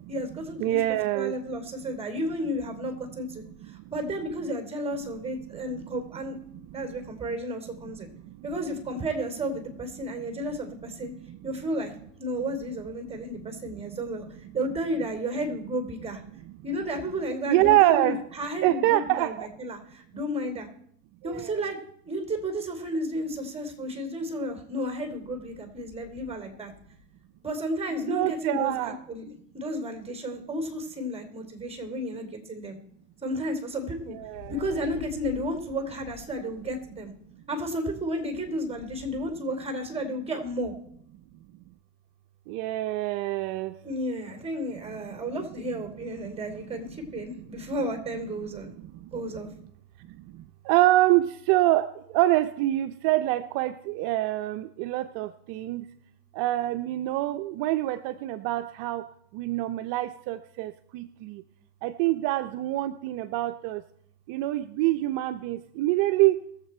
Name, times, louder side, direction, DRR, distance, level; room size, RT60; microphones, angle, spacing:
voice 1, 0.1-0.8 1.1-6.4 6.7-8.1 8.4-11.1 11.4-11.9 12.2-14.2 14.5-16.2 16.6-20.7 21.2-21.8 22.0-26.7 27.4-32.8 33.2-34.2 34.5-37.1 37.5-40.7 43.8-48.7 49.1-49.5, equal, 15° right, 5 dB, 3.3 m, -32 dB
voice 2, 0.6-1.3 3.7-3.8 8.2-8.5 11.1-11.4 13.7-13.9 17.5-18.2 18.6-19.5 21.2-21.5 28.1-29.0 34.1-34.5 42.5-43.8 46.2-46.3 48.8-49.3 50.1-55.9 56.3-59.1 59.3-61.4 61.8-63.8 64.3-66.4, right 16 dB, 65° right, 9 dB, 0.7 m, -26 dB
sound 1, 24.8-27.3 27.9-28.0 32.8-39.3, left 5 dB, 80° left, 3.6 m, -50 dB
22.0 x 7.5 x 4.4 m, 0.68 s
supercardioid pair, 100°, 36 cm